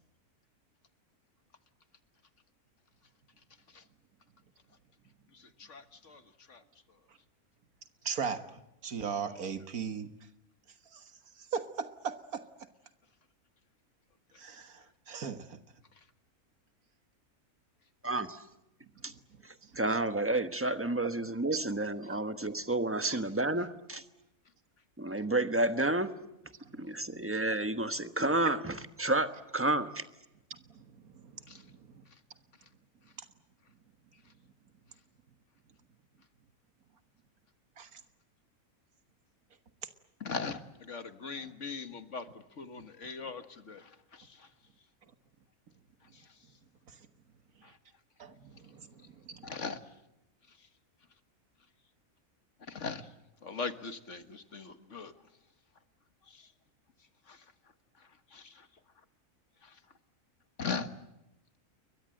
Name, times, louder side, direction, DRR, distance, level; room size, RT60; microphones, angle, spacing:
voice 1, 5.3-6.2 6.5-6.6 31.5-31.6 40.2-42.3 42.6-44.5 46.1-46.2 47.6-47.7 49.4-49.8 52.7-53.1 53.4-55.1 56.3-56.5 57.3-57.4 58.3-58.7 59.6-59.8 60.6-60.9, left 5 dB, 55° left, 9 dB, 1.8 m, -40 dB
voice 2, 8.0-10.1 10.9-12.5 14.4-15.6 19.0-19.2 19.6-19.7 22.1-22.2 23.0-23.2 26.6-27.2 30.5-32.0 37.8-38.0 41.4-41.5 46.9-47.1 47.6-47.7 48.2-49.6, right 6 dB, 75° right, 9 dB, 2.0 m, -39 dB
voice 3, 18.0-18.4 19.0-19.1 19.4-24.0 25.0-26.1 26.7-30.0, right 2 dB, 10° right, 9 dB, 1.1 m, -31 dB
29.5 x 23.0 x 7.8 m, 0.89 s
omnidirectional pair, 1.6 m